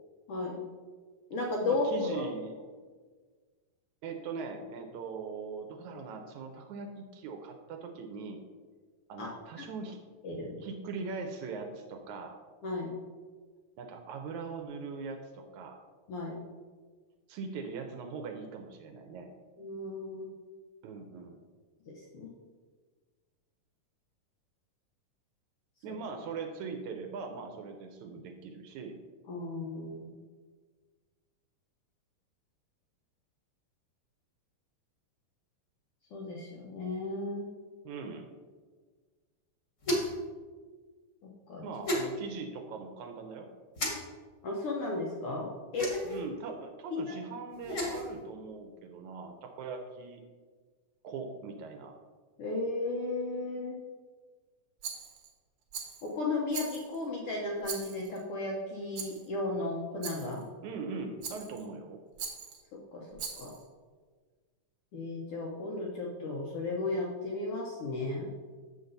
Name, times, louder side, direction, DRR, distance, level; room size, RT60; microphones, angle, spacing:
voice 1, 0.3-0.6 1.3-2.2 9.2-9.3 9.6-9.7 10.2-10.5 12.6-12.9 16.1-16.4 19.6-20.3 22.0-22.3 29.3-30.1 36.1-37.5 41.2-41.6 44.4-45.9 46.9-47.0 52.4-53.8 56.0-60.4 62.9-63.0 63.4-63.5 64.9-68.3, left 2 dB, 80° left, -1 dB, 1.3 m, -34 dB
voice 2, 1.7-2.6 4.0-8.4 9.1-10.0 10.6-12.4 13.8-15.8 17.3-19.3 20.8-21.4 25.8-29.0 37.9-38.3 41.6-43.5 46.0-50.2 51.0-51.9 60.6-62.0, right 4 dB, 75° right, 4 dB, 1.8 m, -41 dB
sound 1, 39.8-40.2 41.8-42.1 43.8-43.9 45.7-46.2 47.5-48.1, equal, 45° left, 1.0 m, -31 dB
Rattle, 54.8-55.3 55.7-56.1 56.5-57.0 57.6-58.2 58.9-59.3 60.0-60.4 61.2-61.6 62.2-62.6 63.1-63.6, right 6 dB, 60° right, 1.5 m, -41 dB
8.1 x 6.8 x 3.9 m, 1.5 s
omnidirectional pair, 3.8 m